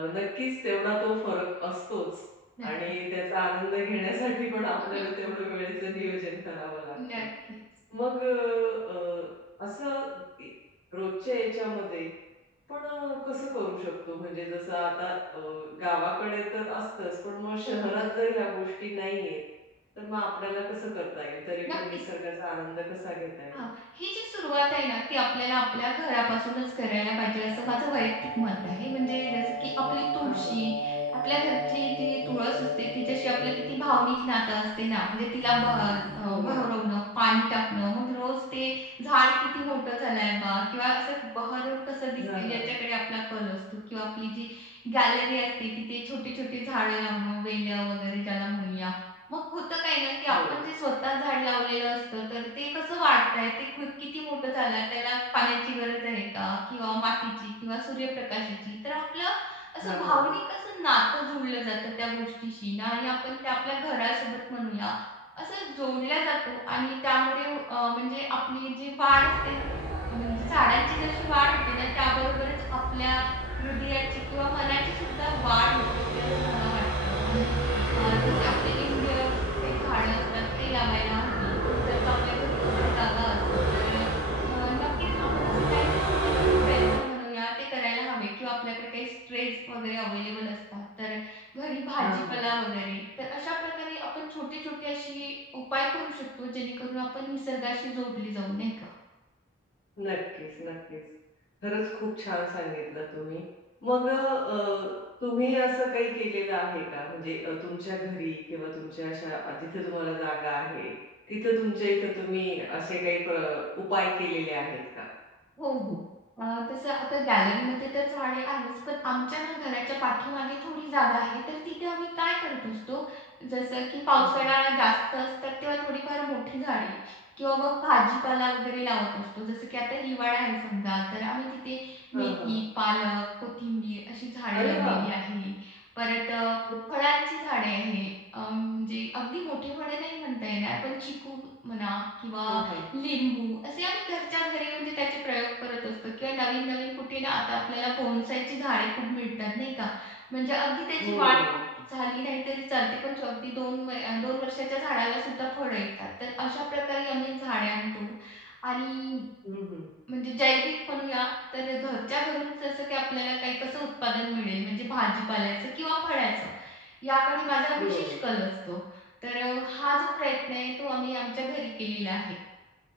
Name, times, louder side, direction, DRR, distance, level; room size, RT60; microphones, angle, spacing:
voice 1, 0.0-2.1 2.6-7.3 7.9-9.3 9.6-10.5 10.9-12.1 12.7-19.4 20.0-23.6 30.2-30.6 36.2-36.7 42.1-42.7 50.3-50.6 59.8-60.2 78.2-79.0 82.7-83.2 92.0-92.5 100.0-101.0 101.6-103.4 103.8-104.9 105.2-110.9 111.3-115.0 124.2-124.3 132.1-132.6 134.5-135.1 142.5-142.8 151.0-151.5 159.4-159.9 167.8-168.2, left 1 dB, 70° left, -12 dB, 1.2 m, -32 dB
voice 2, 7.0-7.6 17.7-18.0 21.6-21.8 23.5-23.7 23.9-31.0 31.2-48.9 49.3-64.9 65.3-69.6 70.1-73.2 73.6-79.3 79.6-84.1 84.5-98.9 115.6-116.0 116.4-136.6 136.9-151.6 151.9-159.3 160.1-168.8 169.2-172.3, equal, 10° left, -7 dB, 0.6 m, -30 dB
sound 1, 27.5-34.4 34.7-34.8 35.4-36.2, equal, 25° left, 1.0 m, -34 dB
sound 2, 69.1-87.0, right 2 dB, 55° right, 0.5 m, -29 dB
2.6 x 2.0 x 2.4 m, 1.0 s
head